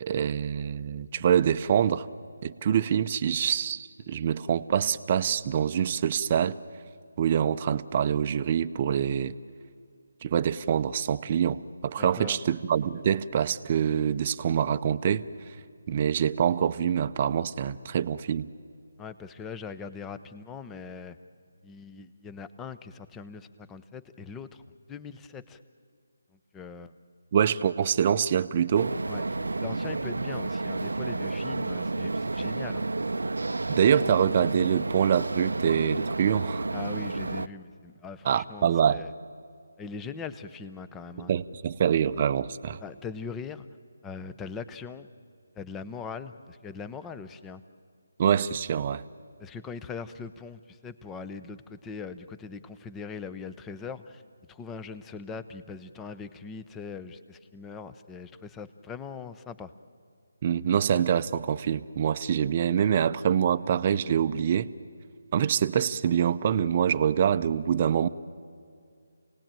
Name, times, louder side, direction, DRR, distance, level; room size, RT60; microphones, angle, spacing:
voice 1, 0.0-2.1 2.4-6.6 7.2-9.3 10.2-15.3 15.9-18.5 27.3-28.9 33.7-36.7 38.2-39.0 41.3-42.8 48.2-49.0 60.4-64.7 65.3-68.1, right 8 dB, 35° right, 12 dB, 0.6 m, -25 dB
voice 2, 12.0-12.4 19.0-21.2 21.6-24.6 24.9-25.6 26.5-26.9 29.1-32.9 36.7-39.1 39.8-41.3 42.8-43.7 44.0-45.1 45.6-47.6 49.4-54.2 54.5-59.7, left 5 dB, 10° left, 11 dB, 0.7 m, -41 dB
sound 1, 28.7-37.5, right 2 dB, 85° right, 0.7 m, -31 dB
28.0 x 18.5 x 9.0 m, 2.3 s
figure-of-eight pair, 160°, 0 cm